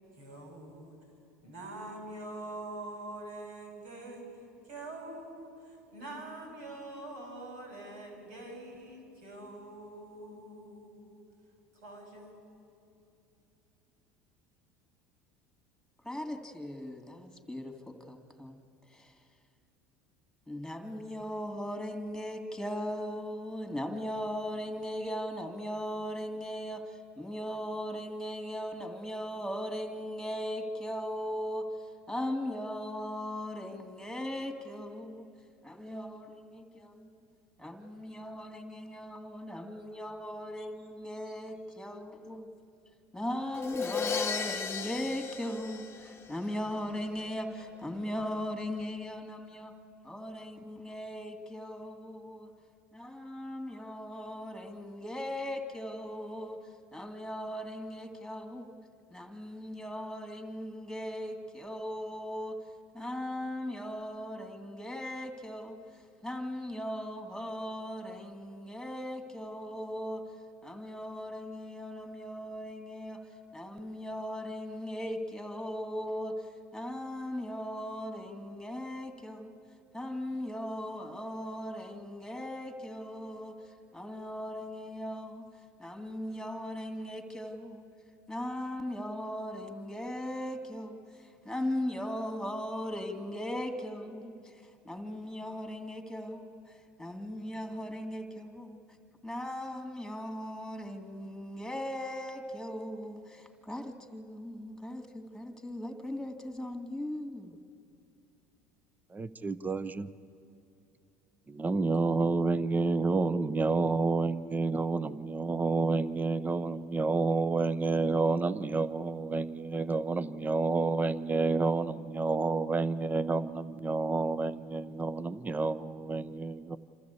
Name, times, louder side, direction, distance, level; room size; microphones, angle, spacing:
voice 1, 0.2-0.9 1.4-11.2 11.7-12.3, right 2 dB, 80° right, 7.1 m, -44 dB
voice 2, 16.0-18.6 18.9-19.1 20.5-31.7 32.1-35.2 35.6-37.1 37.6-42.5 43.1-49.7 50.0-52.5 52.9-56.6 56.9-58.8 59.1-62.6 62.9-65.8 66.2-70.2 70.6-73.2 73.5-76.5 76.7-79.5 79.9-83.5 83.9-85.5 85.8-87.9 88.3-94.5 94.8-98.8 99.2-107.6, equal, 5° left, 2.6 m, -38 dB
Crash cymbal, 43.6-46.5, left 6 dB, 30° left, 1.3 m, -35 dB
voice 3, 109.1-110.1 111.5-126.8, right 3 dB, 20° right, 0.8 m, -29 dB
27.5 x 13.0 x 8.4 m
hypercardioid pair, 85°, 8 cm